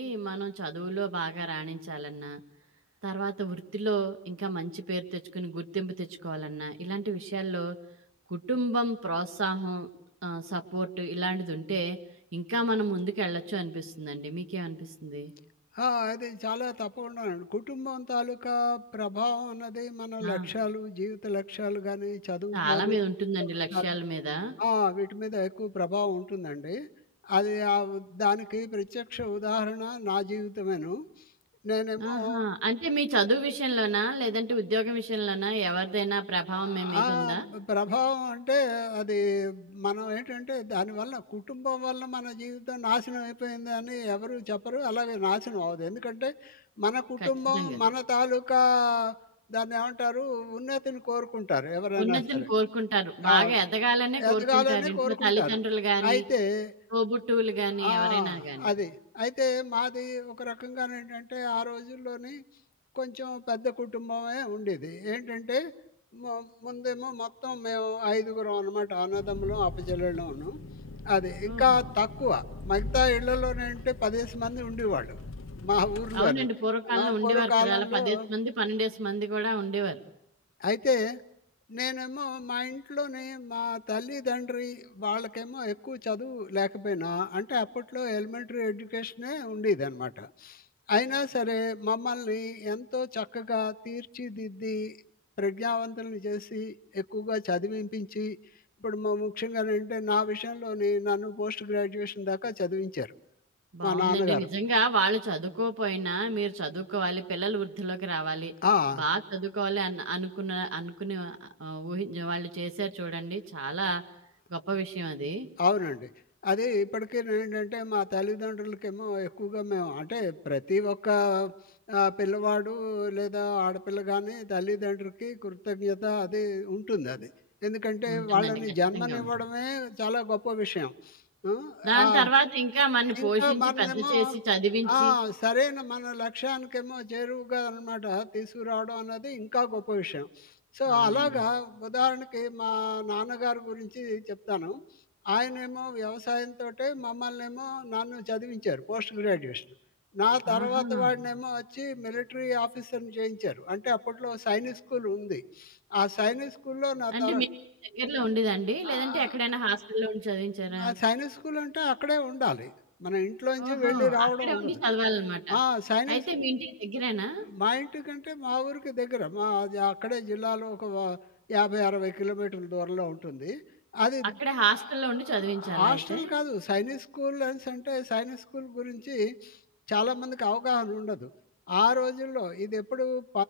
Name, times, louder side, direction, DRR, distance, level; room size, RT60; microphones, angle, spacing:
voice 1, 0.0-2.4 3.0-7.8 8.3-9.9 10.2-12.0 12.3-15.3 20.2-20.5 22.5-24.6 32.0-37.5 47.2-47.8 52.0-56.2 56.9-58.7 71.4-71.8 76.1-80.0 103.7-108.5 109.0-114.0 114.5-115.5 128.1-128.6 128.9-129.3 131.8-135.1 140.9-141.4 150.5-151.2 157.1-157.5 157.9-160.9 163.6-165.6 166.1-167.4 174.4-176.3, right 2 dB, 90° right, 8 dB, 2.1 m, -29 dB
voice 2, 15.7-23.0 23.4-23.9 24.6-26.9 27.2-31.1 31.6-32.4 36.6-49.2 49.5-52.5 53.2-53.5 54.2-55.6 56.0-56.7 57.8-62.4 62.9-65.7 66.1-70.6 71.0-75.2 75.6-76.5 76.9-78.3 80.6-81.2 81.7-90.6 90.9-95.0 95.4-98.4 98.8-103.1 103.8-104.5 108.6-109.0 115.6-116.1 116.4-121.5 121.9-127.3 127.6-131.2 131.4-132.3 133.2-134.4 134.9-140.5 140.7-144.8 145.2-149.6 150.1-157.4 158.8-159.3 160.7-162.7 163.0-164.7 165.5-166.2 167.5-171.2 171.5-173.6 173.9-174.4 174.7-174.8 175.6-179.6 179.9-181.3 181.7-183.4, left 5 dB, 45° left, 14 dB, 0.9 m, -29 dB
Engine, 69.1-76.2, left 2 dB, 80° left, 0.9 m, -39 dB
28.5 x 21.5 x 6.7 m, 0.75 s
head